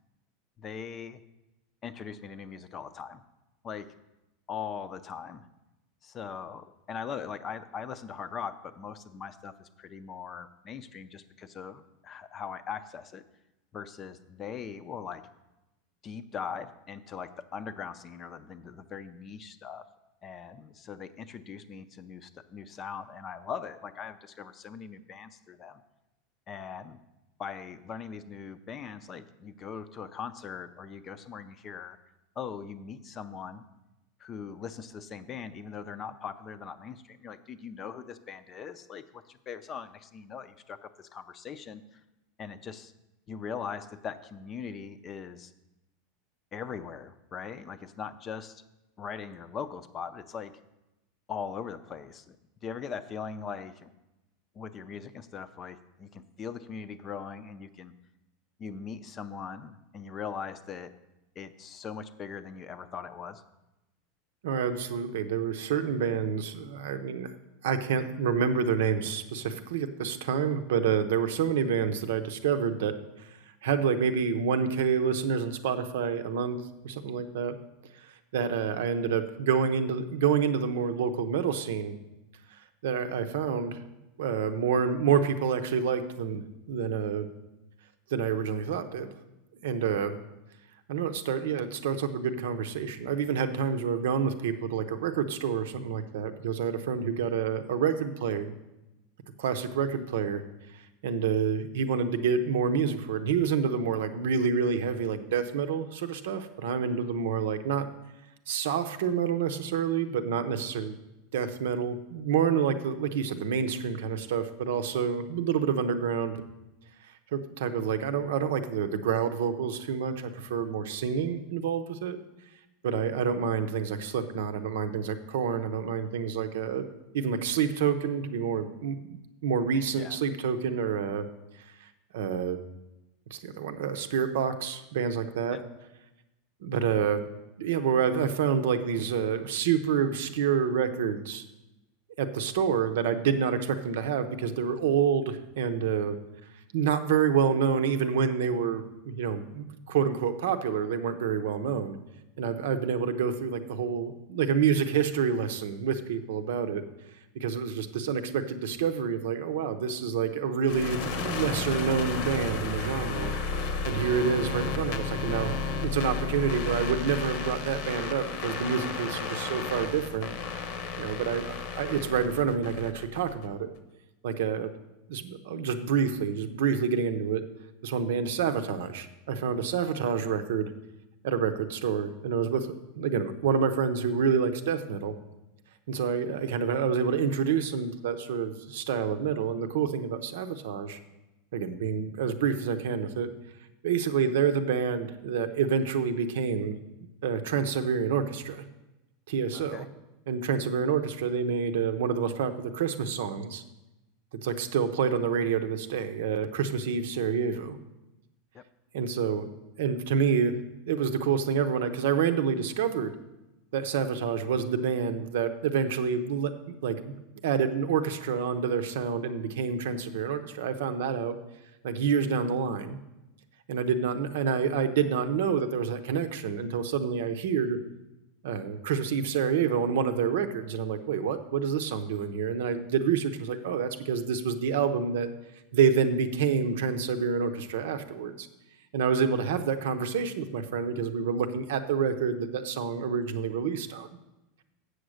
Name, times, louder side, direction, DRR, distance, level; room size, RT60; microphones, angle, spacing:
voice 1, 0.6-1.2 1.8-3.2 3.6-3.9 4.5-5.5 6.0-13.2 13.7-15.2 16.0-19.9 20.2-25.8 26.5-27.0 27.4-32.0 32.4-33.6 34.2-42.0 42.4-42.9 43.3-45.5 46.5-48.6 49.0-50.5 51.3-52.4 52.6-53.9 54.5-57.9 58.6-60.9 61.4-63.4 129.9-130.2 135.5-135.6 199.5-199.9 208.5-208.6, left 7 dB, 25° left, 12 dB, 0.5 m, -40 dB
voice 2, 64.4-67.3 67.6-72.9 73.6-76.6 76.8-77.6 78.3-81.9 82.8-83.8 84.2-87.3 88.1-89.1 89.6-90.2 90.9-98.5 99.4-100.4 101.0-107.9 108.5-111.0 111.3-116.4 117.3-122.2 122.8-126.8 127.1-129.0 129.4-131.3 132.1-132.6 133.3-135.6 136.6-137.2 137.6-141.4 142.2-146.2 146.7-152.0 152.4-156.8 157.3-163.3 163.8-165.6 165.8-170.3 171.0-173.7 174.2-174.7 175.1-177.4 177.8-180.7 181.2-185.1 185.9-191.0 191.5-193.3 193.8-196.7 197.2-198.6 199.3-199.9 200.3-203.6 204.4-207.8 208.9-209.5 209.8-210.5 210.9-213.1 213.7-216.5 216.8-217.1 217.4-221.4 221.8-223.0 223.7-227.8 228.4-235.3 235.7-238.5 238.9-244.1, right 7 dB, 90° right, 9 dB, 0.7 m, -28 dB
sound 1, 160.7-173.5, left 4 dB, 65° left, 0.9 m, -33 dB
8.0 x 6.5 x 6.4 m, 0.97 s
supercardioid pair, 155°, 0 cm